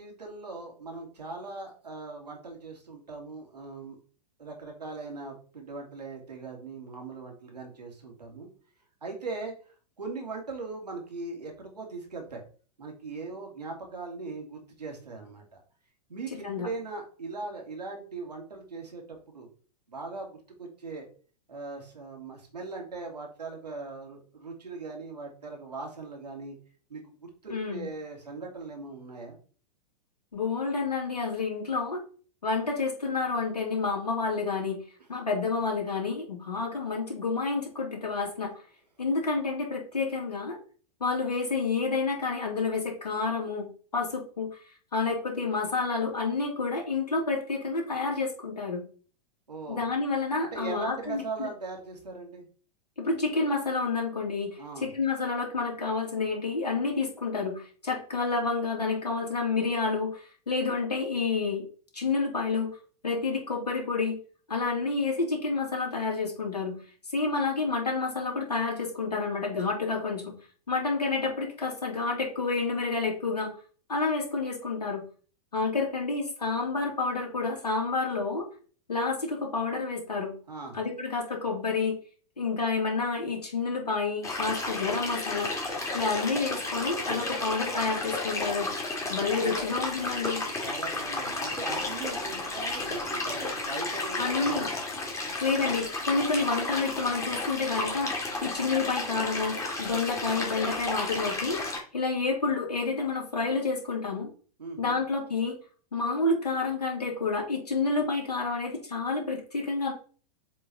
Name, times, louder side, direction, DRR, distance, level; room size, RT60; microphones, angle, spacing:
voice 1, 0.0-4.0 4.4-8.5 9.0-9.5 10.0-12.4 12.8-15.6 16.1-19.5 19.9-21.1 21.5-26.6 26.9-29.4 49.5-49.8 50.4-52.4 54.6-54.9 80.5-80.8 89.4-89.7 90.6-94.7 104.6-105.0, right 3 dB, 80° right, 1 dB, 2.5 m, -39 dB
voice 2, 27.5-27.9 30.3-32.0 32.4-34.8 35.1-38.6 39.0-40.6 41.0-44.6 44.9-48.8 49.7-51.5 53.0-61.6 61.9-62.7 63.0-64.2 64.5-66.8 67.1-70.3 70.7-73.5 73.9-75.0 75.5-78.5 78.9-80.4 80.7-82.0 82.4-85.6 85.9-88.7 89.1-90.4 94.2-94.7 95.4-98.1 98.4-104.3 104.8-105.6 105.9-109.9, left 4 dB, 80° left, -1 dB, 2.9 m, -29 dB
sound 1, 84.2-101.8, left 2 dB, 15° left, 2.3 m, -32 dB
7.4 x 4.1 x 4.2 m, 0.41 s
figure-of-eight pair, 100°, 20 cm